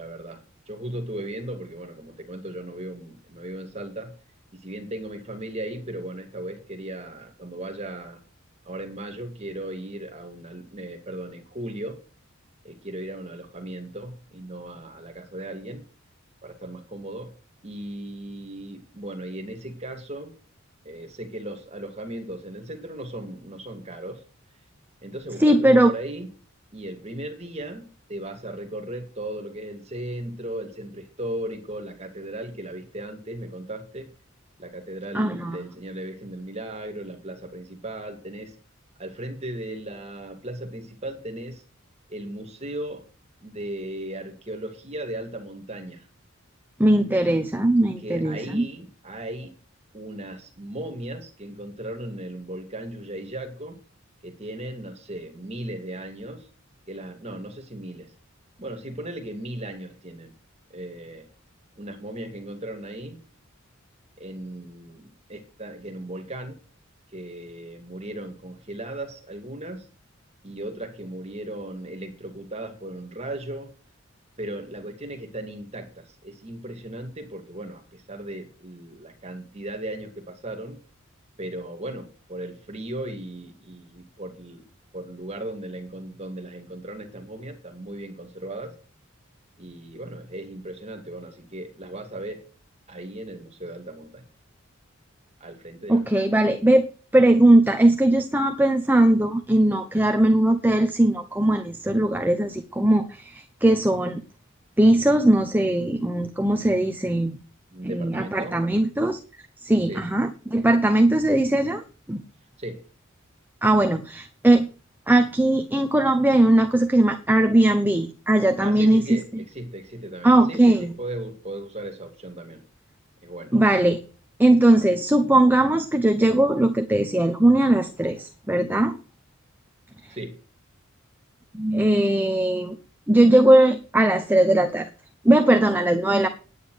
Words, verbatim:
la verdad. Yo justo estuve viendo, porque bueno, como te cuento, yo no vivo, en- no vivo en Salta, y si bien tengo mi familia ahí, pero bueno, esta vez quería, cuando vaya ahora en mayo, quiero ir a una, eh, perdón, en julio, eh, quiero ir a un alojamiento y no a, a la casa de alguien, para estar más cómodo. Y bueno, y en ese caso, eh, sé que los alojamientos en el centro no son, no son caros, entonces Sí, buscas uno por pero ahí y el primer día te vas a recorrer todo lo que es el centro, el centro histórico, la catedral que la viste antes, me contaste, la catedral Ajá. del Señor de la Virgen del Milagro, la plaza principal, tenés, al frente de la plaza principal tenés el Museo de Arqueología de Alta Montaña Me y interesa, me que interesa. ahí hay unas momias que encontraron en el volcán Yuyayaco que tienen, no sé, miles de años, que la, no, no sé si miles. Bueno, sí, ponele que mil años tienen. eh, unas momias que encontraron ahí en, esta, que en un volcán, que murieron congeladas algunas y otras que murieron electrocutadas por un rayo, pero la cuestión es que están intactas. Es impresionante porque, bueno, a pesar de la cantidad de años que pasaron, pero bueno, por el frío y, y por, el, por el lugar donde, la encon- donde las encontraron estas momias, están muy bien conservadas y bueno, es impresionante. Bueno, así que las vas a ver ahí en el Museo de Alta Montaña, al frente de la Ok, catedral. vale. Ve, pregunta, es que yo estaba pensando en no quedarme en un hotel, sino como en estos lugares así como que son pisos, no sé, mm, ¿cómo se dice? ¿Un Eh, departamento? apartamentos. Sí, Sí, ajá. ¿Departamento se dice allá? sí. Ah, bueno. Eh, aquí en Colombia hay una cosa que se llama Airbnb. Allá Ah, sí, también sí, sí, existe. existe, existe también. Ah, ok. Sí, sí, sí, podés, podés usar esa opción también. Es bueno. Vale. Entonces, supongamos que yo llego, lo que te decía, el junio a las tres, ¿verdad? Sí, Eh, yo llego a las tres de la tarde. Ve, perdón, a las nueve de la mañana.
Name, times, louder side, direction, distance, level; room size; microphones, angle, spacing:
voice 1, 0.0-4.1 4.5-8.2 8.7-12.0 12.6-15.8 16.4-17.3 17.6-20.3 20.8-24.3 25.0-26.3 26.7-34.1 34.6-38.6 39.0-41.6 42.1-43.0 43.4-46.1 48.0-49.6 49.9-53.8 54.2-56.5 56.9-58.1 58.6-60.3 60.7-61.3 61.8-63.2 64.2-66.6 67.1-69.9 70.4-73.7 74.4-80.8 81.4-84.6 84.9-88.8 89.6-92.4 92.9-94.3 95.4-96.1 107.7-108.6 109.9-110.1 112.6-112.8 118.6-122.6 123.2-123.6 130.1-130.4, right 1 dB, 30° right, 2.2 m, -36 dB
voice 2, 25.4-25.9 35.1-35.6 46.8-48.6 95.9-96.9 97.1-104.2 104.8-107.3 107.8-109.2 109.6-111.8 112.1-112.2 113.6-114.7 115.1-119.2 120.2-120.9 123.5-124.0 124.4-128.9 131.5-132.8 133.1-134.9 135.2-136.3, right 1 dB, 10° right, 0.8 m, -19 dB
9.9 x 9.3 x 6.3 m
head